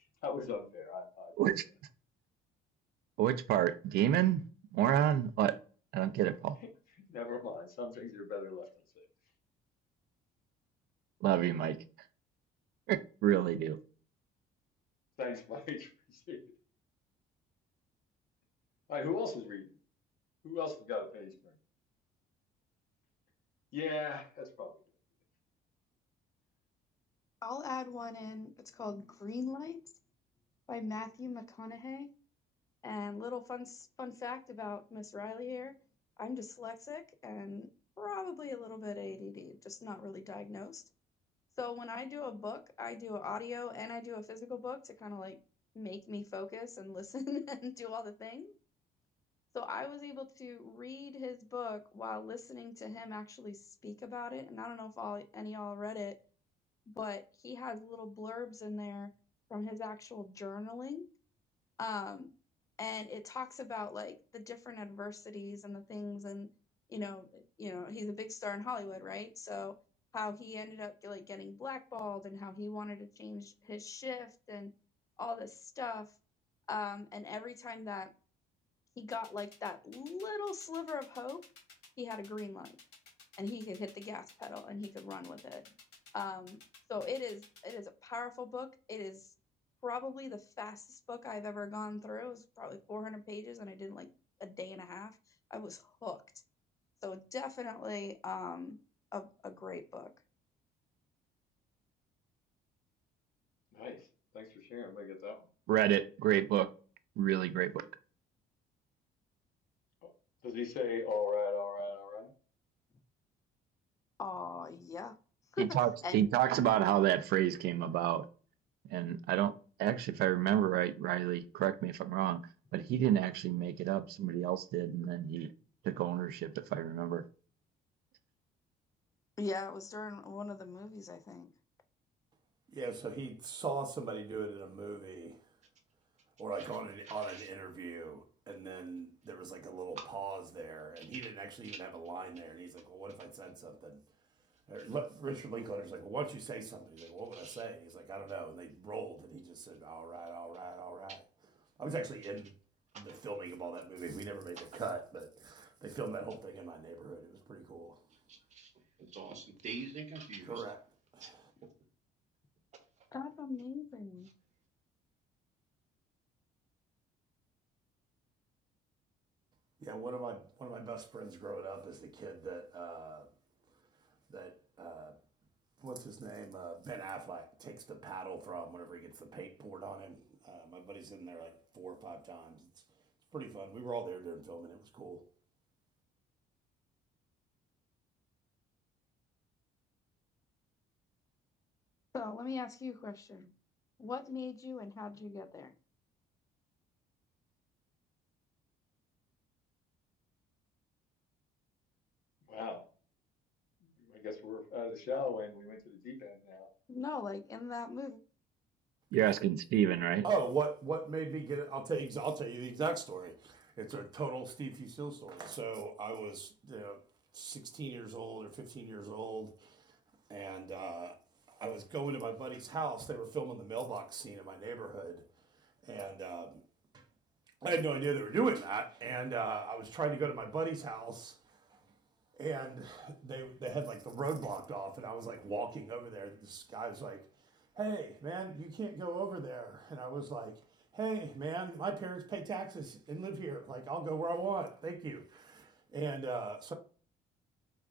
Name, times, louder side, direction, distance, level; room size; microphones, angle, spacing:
voice 1, 0.2-1.3 7.1-8.7 9.0-9.1 15.2-16.4 18.9-19.6 20.4-21.3 23.7-24.8 103.7-104.1 104.3-105.4 110.0-110.1 110.4-112.3 202.5-202.8 204.0-206.7, left 5 dB, 60° left, 0.9 m, -39 dB
voice 2, 3.2-4.4 4.7-5.6 5.9-6.6 11.2-11.8 12.9-13.8 105.7-106.7 107.2-107.9 115.6-118.3 118.9-119.5 119.8-122.4 122.7-125.5 125.8-127.2 209.1-210.2, right 12 dB, 70° right, 0.4 m, -30 dB
voice 3, 27.4-29.8 30.7-32.1 32.8-35.7 36.2-37.7 38.0-40.8 41.6-45.4 45.7-48.5 49.5-56.2 57.0-59.1 59.5-61.0 61.8-62.3 62.8-66.5 66.9-69.7 70.1-74.7 75.2-76.1 76.7-78.1 79.0-81.4 82.0-82.8 83.4-85.6 86.1-86.6 86.9-89.3 89.8-94.1 94.4-95.2 95.5-96.2 97.0-98.8 99.1-100.1 114.2-115.2 115.5-115.8 116.0-116.3 129.4-131.5 163.1-164.3 192.1-193.5 194.0-195.7 206.9-208.2, left 4 dB, 20° left, 0.3 m, -42 dB
sound 1, 79.1-87.7, left 4 dB, 90° left, 1.3 m, -56 dB
voice 4, 132.7-135.4 136.4-144.0 144.7-151.2 151.8-152.5 153.0-158.0 160.5-160.8 161.1-161.2 169.8-173.3 174.3-175.1 175.8-182.7 183.3-185.2 210.2-217.0 217.3-219.8 220.3-221.2 221.6-225.2 225.8-226.6 227.6-231.4 232.4-237.3 237.8-240.6 240.9-246.7, right 4 dB, 25° right, 0.6 m, -40 dB
voice 5, 137.0-137.5 140.0-140.1 141.0-141.3 141.6-141.8 144.7-144.9 147.0-147.7 151.1-151.2 152.9-153.2 154.5-154.8 158.1-158.7 159.1-160.7 161.2-161.3 161.6-161.7 163.0-163.1, right 5 dB, 45° right, 0.9 m, -47 dB
4.6 x 2.3 x 2.4 m
cardioid pair, 110°, 17 cm